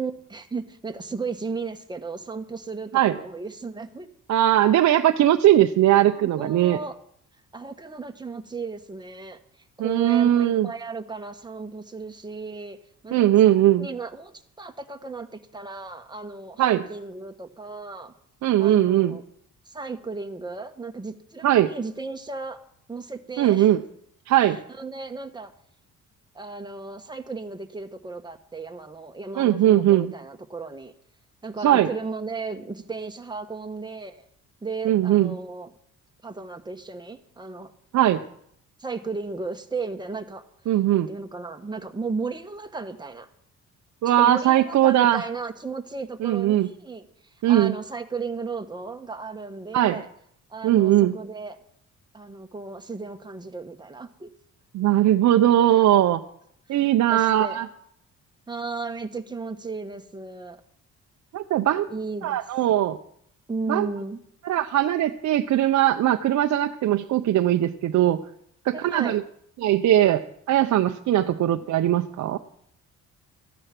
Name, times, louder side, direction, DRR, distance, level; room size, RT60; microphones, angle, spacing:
voice 1, 0.0-4.1 6.0-7.0 7.5-9.4 9.8-12.8 13.0-14.3 14.6-18.1 18.6-19.2 19.6-22.6 22.9-23.8 24.4-25.5 26.3-30.9 31.4-34.3 34.6-35.7 36.2-37.7 38.8-43.3 44.0-47.1 47.5-50.1 50.5-51.6 52.1-54.3 55.7-55.8 56.7-56.8 57.1-57.6 58.5-60.6 61.9-62.4 63.5-64.2 68.7-69.2, right 4 dB, 15° right, 6 dB, 1.2 m, -35 dB
voice 2, 4.3-6.8 9.8-10.7 13.1-13.9 16.6-16.8 18.4-19.2 21.4-21.7 23.4-23.8 24.3-24.6 29.4-30.1 31.6-31.9 34.9-35.3 37.9-38.2 40.7-41.1 44.0-45.2 46.2-46.7 47.4-47.7 49.7-50.0 50.6-51.2 54.7-56.2 56.7-57.7 61.3-61.9 62.2-63.0 63.7-63.9 64.4-68.2 68.6-69.2 69.6-70.2 70.5-72.4, right 12 dB, 65° right, 6 dB, 0.6 m, -20 dB
13.5 x 9.9 x 5.9 m, 0.70 s
cardioid pair, 90°, 30 cm